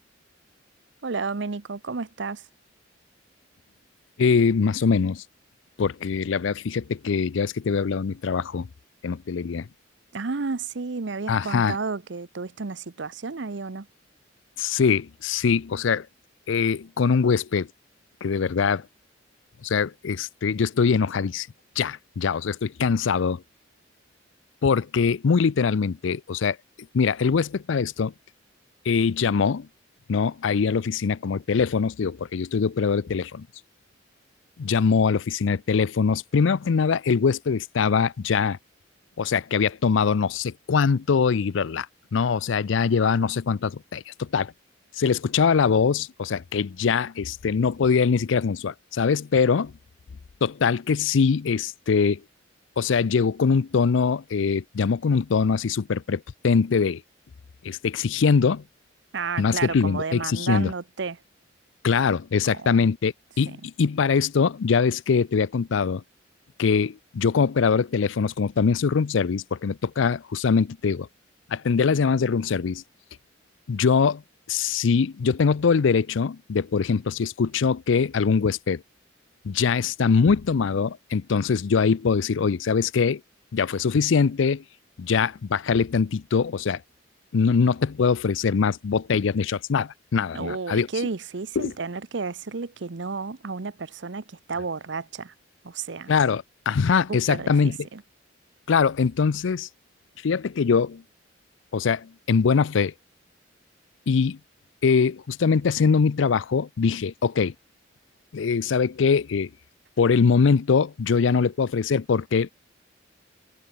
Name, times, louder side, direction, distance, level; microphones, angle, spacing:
voice 1, 1.0-2.5 10.1-13.9 59.1-61.2 62.4-62.8 63.5-63.6 90.3-95.3 95.6-96.1 97.1-98.0, right 4 dB, 60° right, 0.7 m, -32 dB
voice 2, 4.2-5.2 5.8-8.7 9.0-9.7 11.3-11.8 14.6-16.1 16.5-17.7 18.2-18.8 19.6-21.5 21.8-23.4 24.6-26.6 26.9-28.1 28.9-29.7 30.1-33.5 34.6-38.6 39.2-41.9 42.1-44.5 44.9-49.7 50.4-52.2 52.8-57.0 57.6-58.6 59.4-60.7 61.8-66.0 66.6-71.1 71.5-72.8 73.7-74.2 74.5-78.8 79.4-83.2 83.5-84.6 85.0-86.8 87.3-90.9 91.6-91.7 96.1-97.8 98.7-99.7 100.2-101.0 101.7-102.9 104.1-104.4 104.8-107.5 108.3-109.5 110.0-112.6, left 5 dB, 70° left, 0.4 m, -23 dB
head